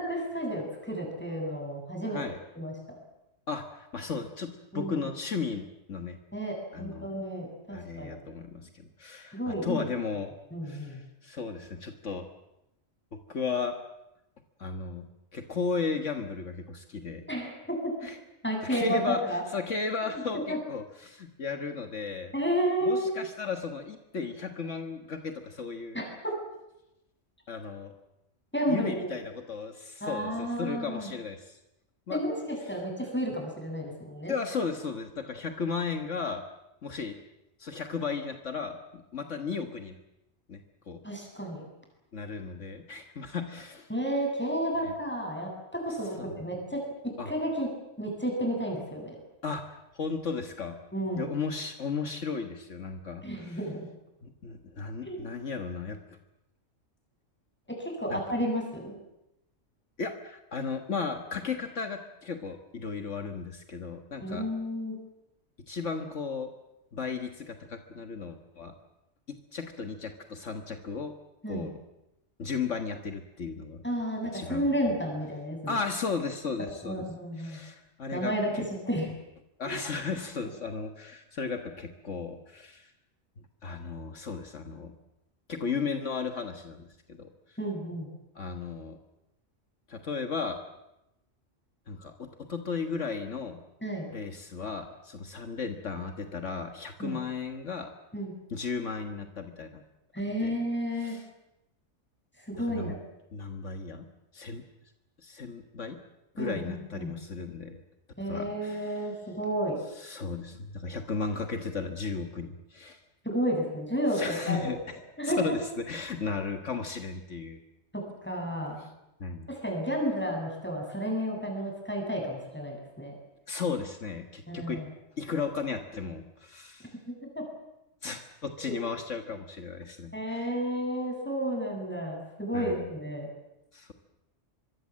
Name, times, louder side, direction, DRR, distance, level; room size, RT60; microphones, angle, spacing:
voice 1, 0.0-2.2 2.6-2.7 4.7-5.0 6.3-8.2 9.3-9.8 10.5-11.0 17.3-17.9 18.4-19.4 20.5-20.6 22.3-23.1 25.9-26.0 28.5-29.2 30.0-31.1 32.1-34.3 41.0-41.6 43.9-47.7 48.0-49.2 50.9-51.3 53.2-53.9 55.0-55.2 57.8-59.0 64.2-65.0 71.4-71.7 73.8-75.8 76.8-77.6 78.1-78.5 78.9-79.1 79.7-79.8 87.6-88.1 93.8-94.1 97.0-97.2 98.1-98.3 100.1-101.2 102.5-103.0 106.4-107.1 108.2-109.8 113.2-114.6 115.2-115.4 117.9-118.8 119.5-123.2 124.5-124.9 127.1-127.4 128.6-128.8 130.1-133.3, equal, 10° left, 0 dB, 8.0 m, -32 dB
voice 2, 3.5-4.5 4.7-6.2 6.7-7.1 7.7-10.3 10.7-12.3 13.1-13.8 14.6-15.0 15.3-17.2 18.0-18.2 18.6-22.3 22.8-26.0 27.5-27.9 28.7-31.6 32.1-32.2 32.7-32.8 34.3-36.4 36.8-37.2 37.6-40.0 40.5-40.6 40.9-41.0 42.1-43.9 44.8-44.9 46.2-46.3 47.2-47.3 49.4-50.8 51.2-53.6 54.2-56.2 58.1-58.2 60.0-64.4 65.7-66.5 66.9-68.8 69.3-71.1 71.5-71.8 72.4-73.8 74.3-75.0 75.7-77.0 77.4-78.6 79.6-82.9 83.6-84.9 85.5-87.3 88.4-89.0 89.9-90.6 91.9-93.6 94.1-97.9 98.5-99.8 100.4-100.6 101.0-101.3 102.6-103.0 103.3-104.1 104.3-104.6 105.2-106.0 106.4-107.8 108.3-109.1 109.9-113.0 114.1-115.0 115.2-117.6 118.8-118.9 119.2-119.5 123.5-124.8 125.2-126.9 128.0-130.5 132.5-132.9 133.7-133.9, left 5 dB, 70° left, 6 dB, 1.9 m, -35 dB
25.0 x 23.0 x 7.6 m, 0.89 s
omnidirectional pair, 1.3 m